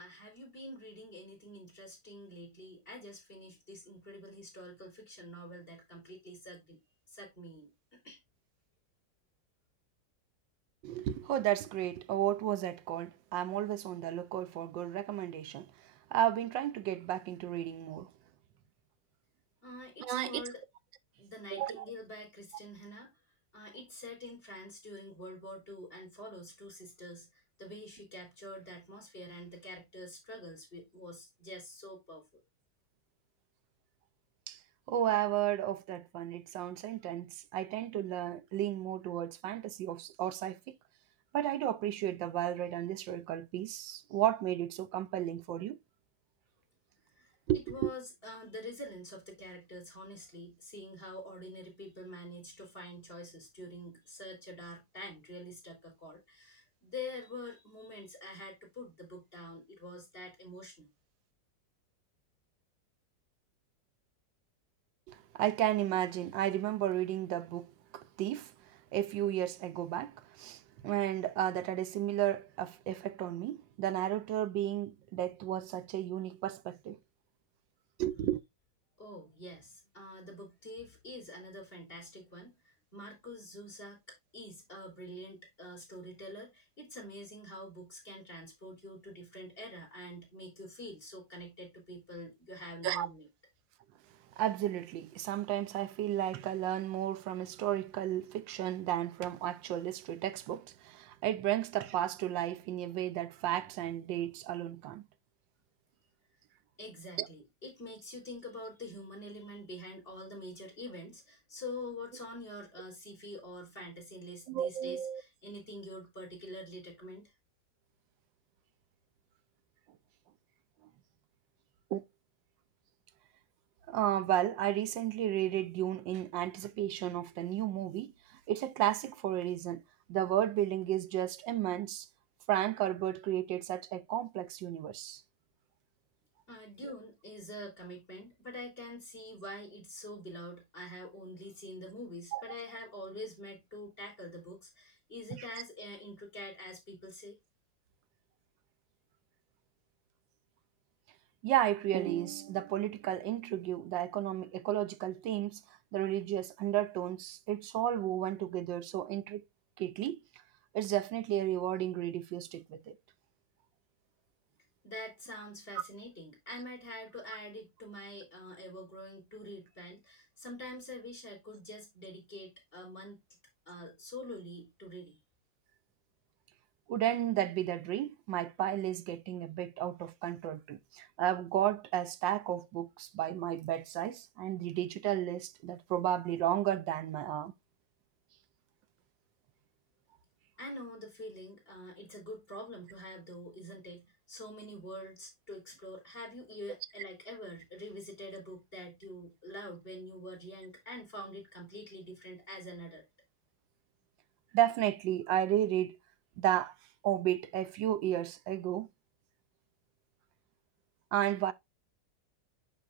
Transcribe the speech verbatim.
Uh, have you been reading anything interesting lately? I just finished this incredible historical fiction novel that completely sucked, in- sucked me in. Oh, that's great. Uh, What was that called? I'm always on the lookout for good recommendation. I've been trying to get back into reading more. Uh, it's Uh, it's called The Nightingale by Christian Henna. Uh, it's set in France during World War two and follows two sisters. The way she captured the atmosphere and the characters' struggles wi- was just so powerful. Oh, I've heard of that one. It sounds intense. I tend to learn, lean more towards fantasy or, or sci-fi, but I do appreciate the well-written historical piece. What made it so compelling for you? It was uh, the resilience of the characters, honestly, seeing how ordinary people managed to find choices during such a dark time really struck a chord. There were moments I had to put the book down. It was that emotional. I can imagine. I remember reading the book Thief a few years ago back, and uh, that had a similar eff- effect on me. The narrator being death was such a unique perspective. Oh, yes. Uh, the Book Thief is another fantastic one. Marcus Zuzak is a brilliant uh, storyteller. It's amazing how books can transport you to different era and make you feel so connected to people you have never met. Absolutely. Sometimes I feel like I learn more from historical fiction than from actual history textbooks. It brings the past to life in a way that facts and dates alone can't. Exactly. It makes you think about the human element behind all the major events. So, what's on your uh, sci-fi or fantasy list these days? Anything you'd particularly recommend? Uh, well, I recently reread Dune in anticipation of the new movie. It's a classic for a reason. The world building is just immense. Frank Herbert created such a complex universe. Uh, Dune is a commitment, but I can see why it's so beloved. I have only seen the movies, but I have always meant to tackle the books. Is it as uh, intricate as people say? Yeah, it really is. The political intrigue, the economic, ecological themes, the religious undertones, it's all woven together so intricately. It's definitely a rewarding read if you stick with it. That sounds fascinating. I might have to add it to my uh, ever growing to read pile. Sometimes I wish I could just dedicate a month uh, solely to reading. Wouldn't that be the dream? My pile is getting a bit out of control too. I've got a stack of books by my bedside and the digital list that's probably longer than my arm. I know the feeling. Uh, it's a good problem to have, though, isn't it? So many worlds to explore. Have you e- like ever revisited a book that you loved when you were young and found it completely different as an adult? Definitely, I reread The Hobbit a few years ago, and while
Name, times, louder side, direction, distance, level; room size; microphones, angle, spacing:
voice 1, 0.0-6.8 7.1-8.2 19.6-20.6 21.2-23.1 23.5-32.2 47.1-60.9 79.0-84.0 84.3-93.3 106.8-117.3 136.5-147.4 164.8-173.2 173.7-175.2 190.6-203.0, left 1 dB, 30° left, 3.8 m, -46 dB
voice 2, 10.8-15.7 16.1-18.1 20.0-20.4 21.5-21.8 34.5-34.6 34.9-40.8 41.3-45.8 47.5-47.6 65.1-68.5 68.9-77.0 78.0-78.4 92.8-93.1 94.4-105.0 107.2-107.3 114.5-115.2 121.9-122.0 123.9-128.1 128.5-129.8 130.1-132.1 132.5-135.2 142.3-142.4 145.3-145.5 151.4-155.6 155.9-159.4 159.8-160.2 160.7-163.0 176.9-187.5 204.5-206.0 206.4-206.7 207.0-208.9 211.1-211.5, right 12 dB, 90° right, 1.4 m, -33 dB
9.3 x 6.0 x 2.5 m
omnidirectional pair, 1.9 m